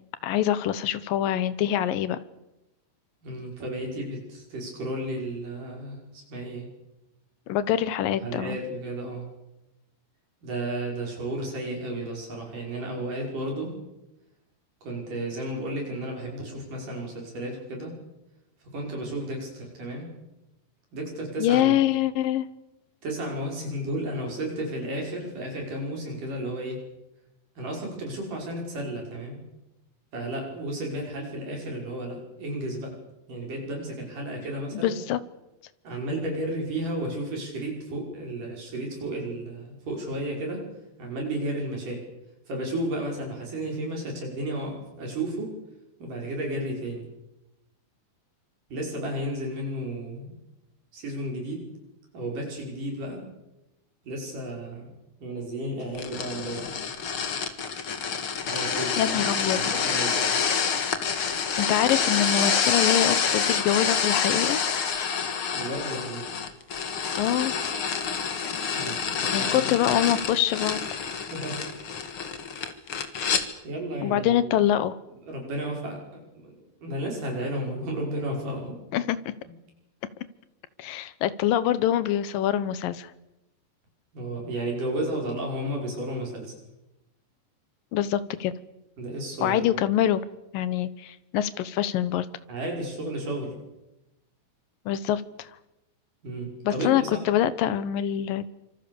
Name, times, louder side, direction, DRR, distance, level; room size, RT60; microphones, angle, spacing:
voice 1, 0.2-2.2 7.5-8.6 21.4-22.5 34.8-35.2 59.0-59.6 61.6-64.6 67.2-67.5 69.3-70.8 74.0-75.0 78.9-79.2 80.8-83.1 87.9-88.5 89.4-90.2 90.5-92.3 94.9-95.5 96.7-98.5, left 11 dB, 70° left, 15 dB, 2.4 m, -25 dB
voice 2, 3.2-6.7 8.2-9.3 10.4-13.8 14.8-18.0 18.7-20.1 20.9-21.7 23.0-26.8 27.6-29.4 30.1-33.0 33.3-35.0 35.8-40.7 41.0-42.1 42.5-45.6 46.0-47.1 48.7-50.3 50.9-51.7 52.1-53.3 54.1-54.9 55.2-56.7 58.4-60.4 65.5-66.3 68.7-69.7 71.3-72.0 73.6-74.4 75.3-76.5 76.8-78.8 84.1-86.5 89.0-89.7 92.5-93.6 96.2-97.2, right 1 dB, 50° right, 0 dB, 7.1 m, -33 dB
sound 1, 56.0-73.4, left 6 dB, 45° left, 1.9 m, -27 dB
26.5 x 25.5 x 7.0 m, 0.95 s
omnidirectional pair, 4.7 m